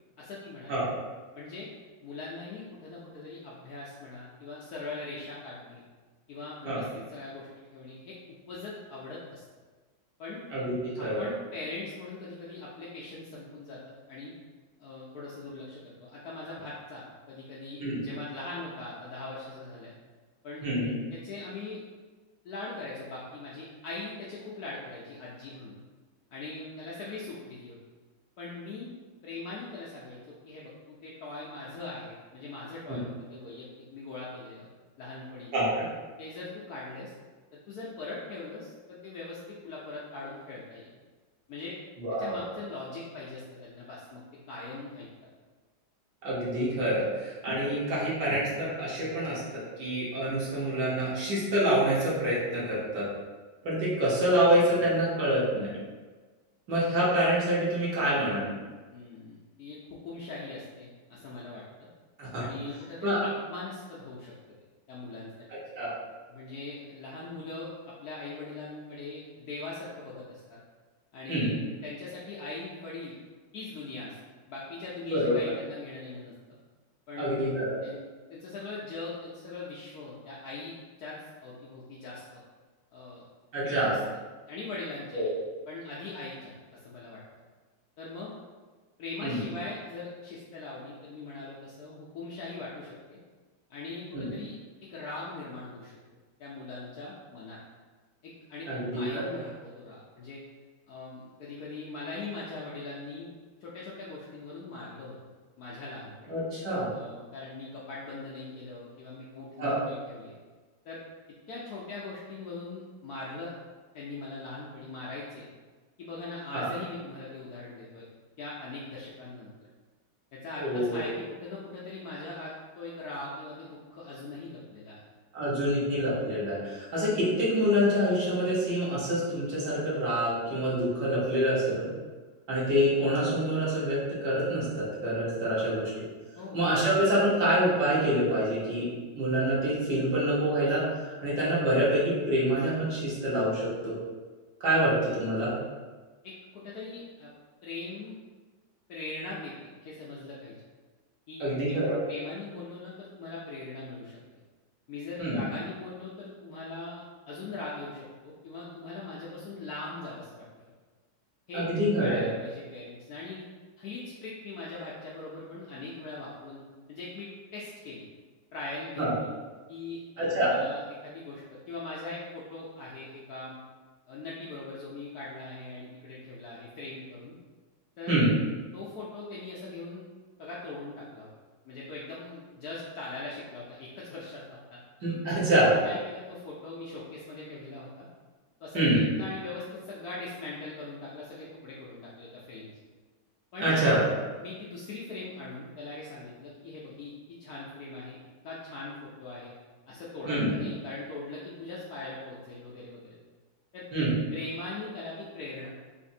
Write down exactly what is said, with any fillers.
असं ती म्हणाली. हां. म्हणजे मुलांनाही कुठे ना कुठेतरी अभ्यास म्हणा किंवा सरळ रेषा काढणे किंवा हां. व्यवस्थित सगळ्या गोष्टी ठेवणे हे उपजत आवडत असतं. पण अगदी खरं. आपण पेरेंट्स म्हणून कधी-कधी आपले पेशन्स संपून जातात आणि अ, थोडंसं दुर्लक्ष करतो. आता माझा भाचा कधी-कधी हं, जेव्हा लहान होता, आता दहा वर्षाचा झालाय. पण हं. त्याचे आम्ही लाड करायचो बाकी माझी आई त्याचे खूप लाड करायची आजी म्हणून आणि त्याला सगळी सूट दिली होती. पण मी प्रेमाने त्याला सांगायचो, की "हे बघ, तू ते टॉय माझं आहे." म्हणजे माझं टॉय हं. होतं ते वैयक्तिक मी गोळा केलेलं लहानपणी. हां. ते जर तू काढलंस, तर तू जर परत ठेवलंस, तर ते व्यवस्थित तुला परत काढून खेळता येईल. म्हणजे त्याच्या वॉव! मागचं लॉजिक पाहिजे असतं त्यांना बास, मग ते कायम ऐकतात. अगदी खरं. आणि काही पॅरेंट्स तर असे पण असतात, की अ, नुसतं मुलांना शिस्त लावण्याचा प्रयत्न करतात. पण ते कसं लावायचं त्यांना कळत नाही. मग ह्या पॅरेंट्ससाठी तुम्ही काय म्हणाल? हं, ती एक हुकूमशाही असते, असं मला वाटतं आणि कुठेतरी मग अपमानास्पद होऊ शकतं ते त्या मुलांसाठी. अच्छा. म्हणजे लहान मुलं आपल्या आई-वडिलांकडे देवासारखं बघत असतात आणि हं. त्यांच्यासाठी आई-वडील हीच दुनिया असते. बाकीच्या दुनियेशी काही बरोबर. त्यांना घेणं-देणं नसतं. पण अगदी खरं. ते त्याचं सगळं जग, त्याचं सगळं विश्व त्या आईच्याच अवती जास्त अ, अच्छा. फिरत असतं आणि वडिलांच्याही. हो. पण आधी आईच्या, असं मला वाटतं. तर मग हं, प्रेमाशिवाय जर शिस्त लावली, तर मी म्हणालो तसं हुकूमशाही वाटू शकते आणि हं. कुठेतरी एक राग निर्माण होऊ शकतो त्या मुलांच्या मनात. एक आणि तो अगदी कायम खरं. राहतो तो राग. म्हणजे कधी-कधी मलाही माझ्या वडिलांनी छोट्या-छोट्या गोष्टींवरून मारलं होतं, माझ्या लहानपणी. अच्छा. अ, कारण मी कपाट बंद नाही केलं किंवा मी बूट हां. नीट नाही ठेवले. तर इतक्या छोट्या गोष्टींवरून मारलं त्यांनी मला लहानपणी मारायचे, की बघा ना हां. आजही मी तुम्हाला ते उदाहरण देतोय, त्या अनेक दशकांनंतर. याचा अर्थच हा ओह! आहे, की कुठे ना कुठेतरी माझ्या आत तो एक राग किंवा ते दुःख अजूनही लपलेलं आहे. अजूनही लपलेलं आहे. असं कित्येक मुलांच्या आयुष्यामध्ये सेम असंच तुमच्यासारखं राग किंवा दुःख लपलेलं असेल हो. आणि ते कोणासमोर असं व्यक्त करत नसतात खरंच तर अशा गोष्टी. हो. मग अशा वेळेस आपण काय उपाय केले पाहिजे, की मुलांना ते फील पण नको व्हायला आणि त्यांना बऱ्यापैकी प्रेमाने आपण शिस्त लावू शकतो? काय वाटतं तुम्हाला? एक कुठेतरी अ, प्रेम प्रेरणा देते हे समजलं पाहिजे, की अगदी मी खरं. प्रेमाने बोललो ना, तर तुम्हाला प्रेरणा मिळू शकते. मी जर हं. रागाने बोललो, तर तुम्हाला अजून राग येऊ शकतो किंवा तुम्हाला माझ्यापासून लांब जावंसं वाटू शकतं. हे अगदी खरं आहे. कळायला पाहिजे पेरेंट्सना आणि हीच ट्रिक मी माझ्या भाच्याबरोबर पण अनेक वेळा वापरून म्हणजे एक मी टेस्ट केली, ट्रायल हां. घेतली, की अ, अच्छा. मला एखादी गोष्ट किंवा माझा एक फोटो आहे एका अ, नटीबरोबर जो मी काढला आहे आणि तिकडे ठेवला आहे फ्रेम करून. तर हं. तो फोटो त्यांनी असा घेऊन सगळा तोडून टाकला होता. म्हणजे तो एकदम जस्ट चालायला शिकला होता. एकच वर्षाचा होता. हं. तर अच्छा. मी काय केलं तो फोटो मी शोकेसमध्ये ठेवलेला होता. तो असा हं. घेतला आणि व्यवस्थित सगळा डिस्मॅन्टल करून टाकला. सगळे तुकडे करून टाकले त्या फ्रेमचे. पण अच्छा. मी ती दुसरी फ्रेम आणून त्याला हे सांगितलं, की "हे बघ ही इतकी छान फ्रेम आहे, इतका छान फोटो आहे. असं हं. तोडायचं नाही, कारण तोडलं की तुझ्याच पायाला टोचेल वगैरे, वगैरे." तर हं. प्रेमाने त्याला ती प्रेरणा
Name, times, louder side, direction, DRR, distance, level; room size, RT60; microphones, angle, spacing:
voice 1, 0.2-0.7 1.3-1.7 2.0-5.8 6.3-8.2 8.5-9.4 10.2-10.4 11.0-14.3 14.8-19.9 20.4-20.7 21.1-21.8 22.4-25.8 26.3-27.8 28.4-28.9 29.2-34.7 35.0-35.5 36.2-37.1 37.5-40.8 41.5-41.8 42.2-44.2 44.5-45.1 58.9-61.6 62.4-64.3 64.9-65.3 66.3-70.6 71.1-73.2 73.5-74.2 74.5-76.3 77.1-77.4 77.8-78.0 78.3-82.4 82.9-83.2 83.6-84.0 84.5-85.3 85.7-87.2 88.0-88.3 89.0-93.2 93.7-94.5 94.9-95.9 96.4-97.6 98.2-98.7 98.9-100.4 100.9-103.3 103.6-105.2 105.6-106.3 106.9-110.3 110.9-111.0 111.5-113.5 113.9-115.5 116.0-118.0 118.4-119.5 120.3-125.0 136.4-136.6 146.2-147.3 147.6-148.2 148.9-149.5 149.8-150.5 151.3-151.7 152.1-154.2 154.9-160.4 161.5-161.6 162.0-163.4 163.8-166.6 166.9-168.1 168.5-169.1 169.7-173.6 174.1-177.4 178.0-178.2 178.7-180.0 180.4-181.3 181.6-184.8 185.7-188.1 188.6-192.7 193.5-193.7 194.4-198.2 198.4-199.5 199.9-203.1 203.7-203.9 204.3-205.7, left 3 dB, 85° left, -6 dB, 0.8 m, -41 dB
voice 2, 10.5-11.2 17.8-18.0 20.6-20.9 32.9-33.0 35.5-35.8 42.0-42.4 46.2-49.4 49.8-53.1 53.6-55.8 56.7-58.5 62.2-62.4 63.0-63.2 65.8-65.9 71.3-71.5 75.1-75.3 77.2-77.8 83.5-83.9 85.1-85.3 89.2-89.4 94.1-94.3 98.7-99.2 106.3-106.9 109.6-109.8 116.5-116.7 120.6-121.1 125.3-131.9 132.5-135.9 136.5-138.9 139.1-144.0 144.6-145.5 151.4-152.0 155.2-155.4 161.5-162.3 169.0-169.1 170.2-170.5 178.1-178.3 185.0-185.7 188.7-189.0 193.6-194.0 200.2-200.5 203.9-204.1, equal, 60° right, -8 dB, 1.5 m, -26 dB
4.0 x 2.5 x 2.6 m, 1.4 s
omnidirectional pair, 2.2 m